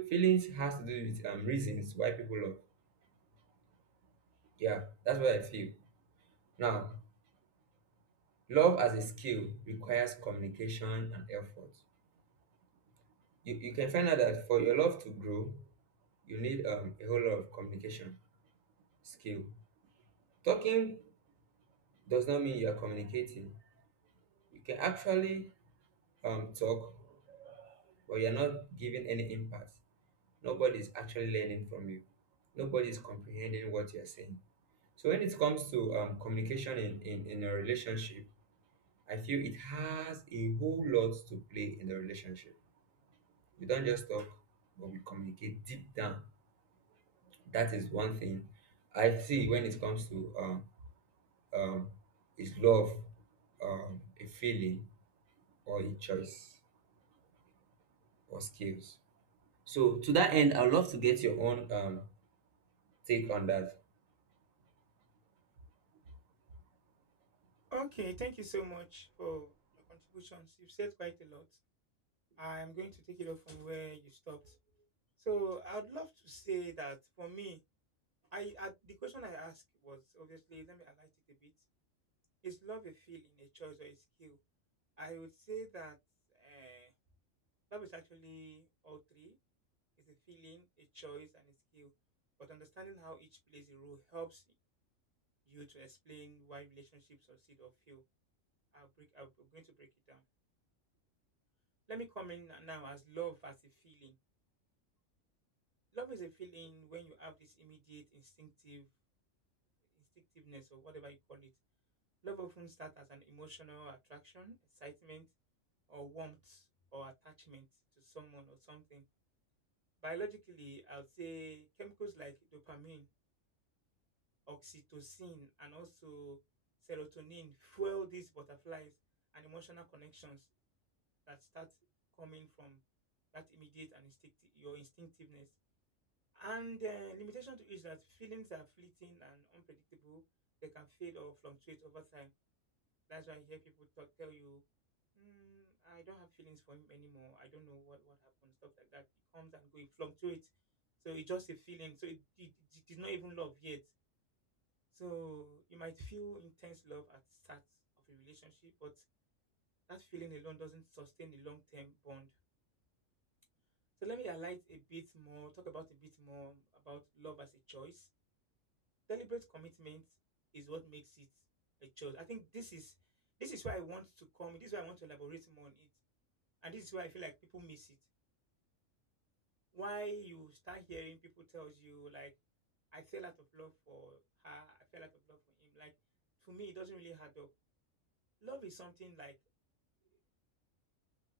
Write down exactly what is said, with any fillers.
Feelings has to do with um reasons why people love. Yeah, that's what I feel. Now, love as a skill requires communication and effort. You, you can find out that for your love to grow, you need um a whole lot of communication skill. Talking does not mean you are communicating. You can actually um talk, but you're not giving any impact. Nobody is actually learning from you. Nobody is comprehending what you're saying. So when it comes to um, communication in, in, in a relationship, I feel it has a whole lot to play in the relationship. We don't just talk, but we communicate deep down. That is one thing I see when it comes to um, um, is love um, a feeling or a choice or skills. So to that end, I'd love to get your own um, take on that. Okay, thank you so much for your contributions. You've said quite a lot. I'm going to take it off from where you stopped. So I'd love to say that for me, I, I the question I asked was obviously, let me highlight it a bit. Is love a feeling, a choice, or a skill? I would say that uh, love is actually all three. It's a feeling, a choice, and a skill. But understanding how each plays a role helps you to explain why relationships succeed or fail. I'll break. I'm going to break it down. Let me come in now as love as a feeling. Love is a feeling when you have this immediate instinctive instinctiveness or whatever you call it. Love often starts as an emotional attraction, excitement, or warmth or attachment to someone or something. Biologically, I would say chemicals like dopamine, oxytocin, and also serotonin fuel these butterflies and emotional connections that start coming from that immediate and instinctive your instinctiveness. And uh, limitation to it is that feelings are fleeting and unpredictable. They can fade or fluctuate over time. That's why I hear people talk, tell you, "Hmm, I don't have feelings for him anymore. I don't know what, what happened," stuff like that. It comes and goes, it fluctuates. So it's just a feeling. So it, it, it is not even love yet. So you might feel intense love at the start of a relationship, but that feeling alone doesn't sustain a long term bond. So let me highlight a bit more, talk about a bit more about love as a choice. Deliberate commitment is what makes it a choice. I think this is this is why I want to come. This is why I want to elaborate more on it, and this is why I feel like people miss it. Why you start hearing people tells you like, "I fell out of love for her. I fell out of love for him." Like to me, it doesn't really add up. Love is something like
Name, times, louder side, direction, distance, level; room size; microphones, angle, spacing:
voice 1, 0.0-2.6 4.6-5.8 6.6-7.0 8.5-11.7 13.4-15.6 16.2-18.2 19.1-19.5 20.4-21.1 22.1-23.6 24.5-25.5 26.2-27.8 28.1-29.7 30.4-32.0 32.5-34.4 35.0-38.3 39.1-42.5 43.6-44.4 44.8-46.3 47.5-48.5 48.9-50.6 51.5-51.9 52.4-53.1 53.6-54.9 55.7-56.5 58.3-59.0 59.7-62.1 63.1-63.8, right 6 dB, 80° right, 1.2 m, -34 dB
voice 2, 67.7-71.4 72.4-74.6 75.3-77.6 78.3-81.5 82.4-84.4 85.0-86.0 86.3-86.9 87.7-89.4 90.1-91.9 92.4-94.4 95.5-98.0 98.7-100.2 101.9-104.1 105.9-108.9 110.3-111.5 112.2-115.2 115.9-116.7 116.9-117.7 118.0-119.0 120.0-123.1 124.5-126.4 126.9-128.9 129.3-130.5 131.3-131.7 132.2-132.8 133.3-134.2 134.5-135.5 136.3-139.6 140.0-140.2 140.6-142.3 143.1-144.6 145.2-149.0 149.3-150.4 151.0-153.8 154.9-157.2 157.4-157.6 158.1-158.9 159.9-162.3 164.0-168.1 169.1-170.0 170.5-171.3 172.0-172.9 173.4-175.9 176.6-178.0 179.7-181.2 181.5-182.3 182.9-185.9 186.4-187.5 188.4-189.3, right 3 dB, 40° right, 0.6 m, -47 dB
3.7 x 2.3 x 2.4 m
omnidirectional pair, 1.3 m